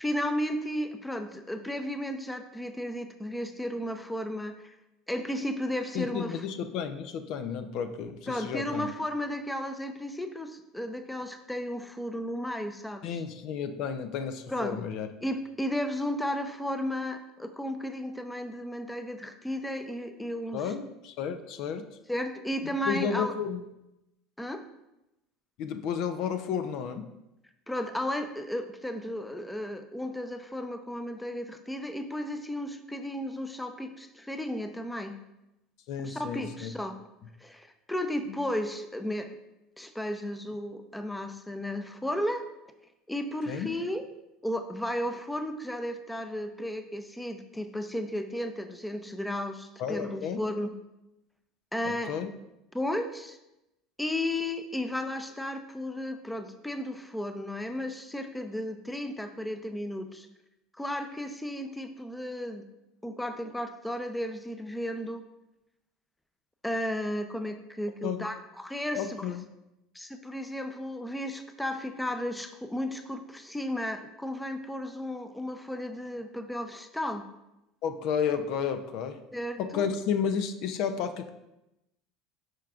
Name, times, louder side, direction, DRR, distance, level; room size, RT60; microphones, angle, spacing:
voice 1, 0.0-4.7 5.1-6.4 8.3-13.2 14.5-14.8 15.2-20.6 22.1-23.3 24.4-24.6 27.7-35.2 36.0-37.0 37.4-39.3 39.8-42.5 43.1-44.1 44.4-50.7 51.7-52.2 52.7-53.4 54.0-60.3 60.8-62.7 63.0-65.2 66.6-69.2 69.9-77.3 79.3-79.9, left 1 dB, 5° left, 7 dB, 0.6 m, -34 dB
voice 2, 5.9-8.9 13.0-15.1 20.5-21.9 22.6-23.6 25.6-27.1 35.9-36.7 38.3-38.4 43.5-43.7 49.8-50.4 51.8-52.3 68.0-68.3 68.9-69.5 77.8-79.2 79.6-81.3, left 7 dB, 60° left, 8 dB, 0.5 m, -32 dB
11.0 x 4.6 x 2.4 m, 0.91 s
supercardioid pair, 105°, 0 cm